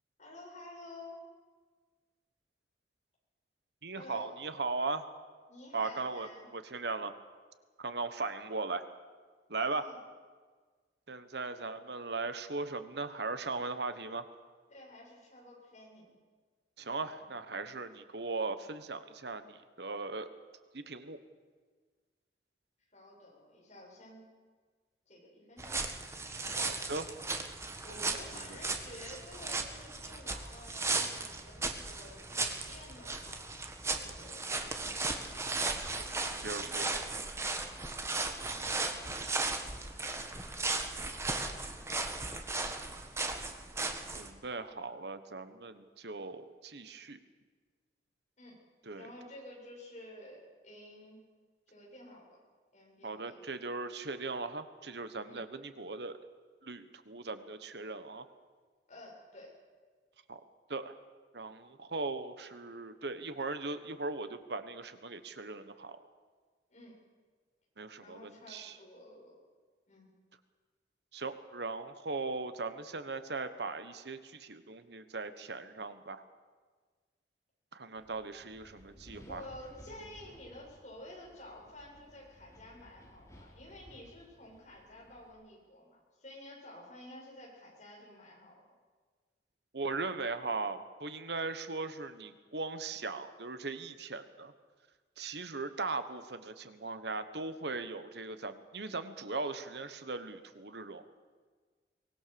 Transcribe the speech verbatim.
h e l l o h e l l o 你好，你好啊！你啊，刚才我好。我听见了，刚刚反应过来。来吧，嗯，现在咱们来说什么呢？还是上回的话题吗？对，还是 travel planning。行啊，那还是你给我分享一下你的手机屏幕。稍等我一下，我先这个一分钟。得，我是觉得是不呃你的那个电脑接着说。准备好了，咱们就继续。嗯，然对，后这个就是 in 这个定好了 好的，这 Airbnb。就是确定了哈，这就是咱们在嗯温尼伯的旅途，咱们的确认了啊。嗯，对。好的，然后是对，一会儿就一会儿我就把那个什么给确认了就好了，嗯，没有什么然后差不问题。多了。嗯行，然后咱们现在再把一些具体的东西再填上吧，看看到底是一个什么计划。我建议你的所谓的早饭就在卡加买好了，因为你是从卡加到温尼伯嘛，所以你的早饭应该是在卡加就买好了。我认为哈，不应该说是你光想就是这一天的，其实大部分的情况下都会有这个咱们，因为咱们主要的时间是在旅途之中。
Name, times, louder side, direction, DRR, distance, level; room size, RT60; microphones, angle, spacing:
voice 1, 0.2-1.2 4.0-4.3 5.5-6.5 9.8-10.0 14.7-16.1 22.9-24.2 25.1-25.7 26.4-26.5 27.8-33.5 33.8-34.8 36.4-36.8 48.4-48.6 49.0-51.2 51.7-52.4 52.7-53.4 55.3-55.4 58.9-59.5 66.7-66.9 68.0-69.4 69.9-70.1 79.2-88.6, left 1 dB, 40° left, -3 dB, 7.9 m, -51 dB
voice 2, 3.8-5.0 5.7-7.1 7.8-8.8 9.5-9.9 11.1-14.3 16.8-20.3 20.7-21.2 26.6-27.1 34.0-34.1 35.9-36.0 36.4-36.9 44.1-47.2 48.8-49.1 53.0-56.2 56.6-58.2 60.3-60.4 60.7-61.0 61.3-66.0 67.8-68.8 71.1-76.3 77.7-79.4 89.7-94.5 95.2-101.0, right 3 dB, 65° right, 10 dB, 1.3 m, -38 dB
sound 1, 25.6-44.3, right 3 dB, 15° right, 1.5 m, -36 dB
Wind, 78.0-85.3, equal, 15° left, 3.5 m, -57 dB
23.5 x 19.5 x 7.0 m, 1.5 s
head